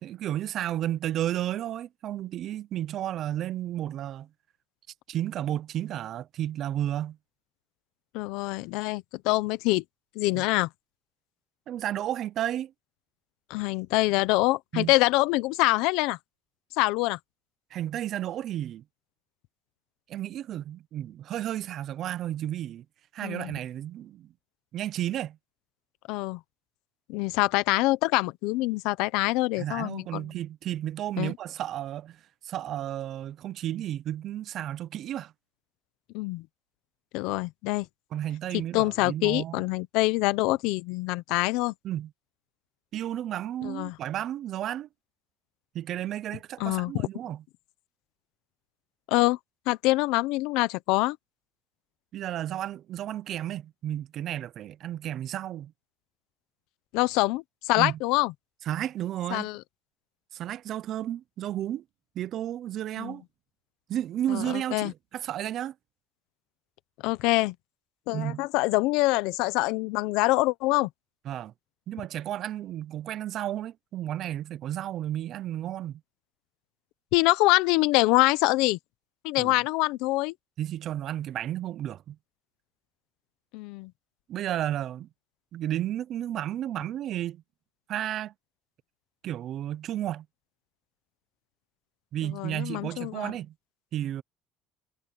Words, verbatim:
Thế kiểu như xào gần tới tới tới thôi, xong tí mình cho là lên một là chín cả bột chín cả thịt là vừa. Được rồi, đây, có tôm với thịt, cái gì nữa nào? Em giá đỗ hành tây. Hành tây giá đỗ, Ừ. hành tây giá đỗ mình cũng xào hết lên à? Xào luôn à? Hành tây giá đỗ thì em nghĩคือừ, hơi hơi xào xào qua thôi, chứ vì hai cái loại Ừ. này nhanh chín này. Ờ, mình xào tái tái thôi, tất cả mọi thứ mình xào tái tái thôi để Thái sau thái rồi thôi, mình còn còn thịt thịt với tôm nếu ừ. mà sợ sợ không chín thì cứ xào cho kỹ vào. Ừ. Được rồi, đây. Còn hành tây Thịt mới tôm bảo xào đến kỹ, nó. còn hành tây với giá đỗ thì làm tái thôi. Ừ. Tiêu nước mắm, Được rồi. tỏi băm, dầu ăn thì cái đấy mấy cái đấy chắc có sẵn Ờ. rồi đúng không? Ờ, hạt tiêu nước mắm thì lúc nào chả có. Bây giờ là rau ăn rau ăn kèm ấy, mình cái này là phải ăn kèm với rau. Rau sống, xà Ừ. lách đúng không? Xà lách đúng rồi. Xà Xà lách, rau thơm, rau húng, tía tô, dưa ừ. leo. Dư, nhưng Rồi, dưa ok. leo chị cắt sợi ra nhá. Ok. Rồi Ừ. các sợi giống như là để sợi sợi bằng giá đỗ đúng không? Vâng, nhưng mà trẻ con ăn có quen ăn rau không đấy, món này phải có rau rồi mới ăn ngon. Thì nó không ăn thì mình để ngoài sợ gì? Mình để Ừ. ngoài nó không ăn thôi. Thế thì cho nó ăn cái bánh không được. Ừ. Bây giờ là, là cái đến nước nước mắm nước mắm thì pha kiểu chua ngọt, Được vì rồi, nhà nước chị mắm có trẻ chua con ngọt. ấy thì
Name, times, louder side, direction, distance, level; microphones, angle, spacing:
voice 1, 0.0-4.3 5.1-7.2 10.3-10.4 11.7-12.7 14.7-14.9 17.7-18.8 20.1-22.8 23.1-24.3 24.7-25.4 29.6-35.3 38.1-39.7 41.8-42.1 42.9-44.9 45.7-47.4 52.1-55.7 57.8-58.0 58.7-59.5 60.3-61.8 62.2-63.2 63.9-65.7 68.1-68.5 71.3-71.5 71.9-76.0 79.4-79.5 80.6-82.2 84.3-85.1 85.5-87.4 87.9-88.3 89.2-90.3 92.1-93.5 93.9-94.2, right 12 dB, 50° right, 0.6 m, -32 dB
voice 2, 8.1-9.8 10.1-10.7 13.5-16.2 16.8-17.2 23.2-23.5 26.1-26.4 27.1-30.2 31.2-31.3 36.1-36.4 37.1-37.9 38.5-41.7 43.6-44.0 46.6-47.1 49.1-49.4 49.7-51.2 56.9-58.3 59.3-59.6 63.0-63.2 64.3-64.4 64.7-64.9 67.0-67.5 68.1-70.9 77.1-78.8 79.2-80.3 83.5-83.9 92.3-93.3, left 21 dB, 75° left, 0.8 m, -25 dB
cardioid pair, 135°, 0 cm